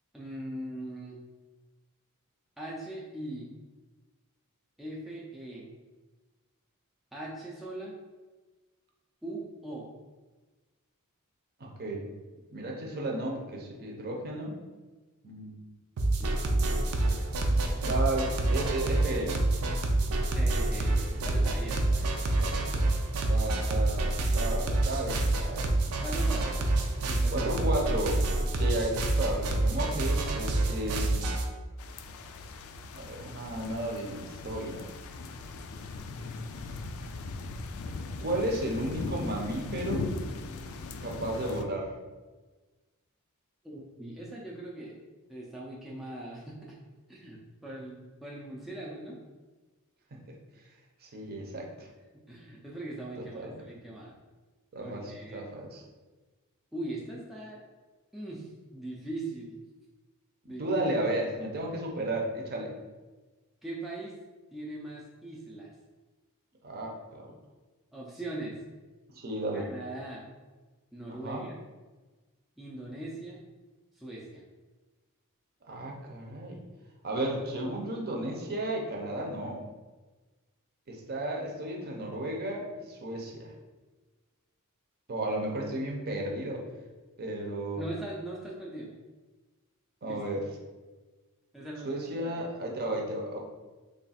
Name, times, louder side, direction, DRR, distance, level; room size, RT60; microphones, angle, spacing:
voice 1, 0.1-1.2 2.6-3.5 4.8-5.7 7.1-8.0 9.2-9.9 16.2-16.7 20.3-22.2 26.0-26.6 27.1-27.5 43.6-44.9 45.3-46.7 47.1-49.2 52.3-54.2 54.8-55.5 56.7-57.6 58.1-59.5 60.5-60.8 63.6-64.2 64.5-65.7 67.9-68.6 69.5-70.2 70.9-71.5 72.6-73.4 73.9-74.4 87.8-88.9 90.1-90.2 91.5-92.3, right 1 dB, ahead, -5 dB, 0.4 m, -40 dB
voice 2, 11.6-12.0 12.5-14.6 15.2-15.5 17.8-19.4 22.4-22.8 23.3-24.1 24.3-25.7 27.3-28.3 28.5-31.2 32.9-34.9 38.2-40.1 41.0-41.9 50.3-50.4 51.0-51.9 53.3-53.6 54.7-55.8 60.6-62.7 66.6-67.2 69.1-69.7 71.1-71.4 75.7-76.6 77.0-79.6 80.9-83.5 85.1-86.6 87.2-87.9 90.0-90.4 91.8-93.4, right 1 dB, 45° right, 0 dB, 0.7 m, -33 dB
House Music Loop, 16.0-31.4, right 2 dB, 80° right, 0.5 m, -27 dB
sound 1, 31.8-41.6, left 3 dB, 65° left, 0.3 m, -39 dB
3.2 x 2.4 x 4.1 m, 1.3 s
head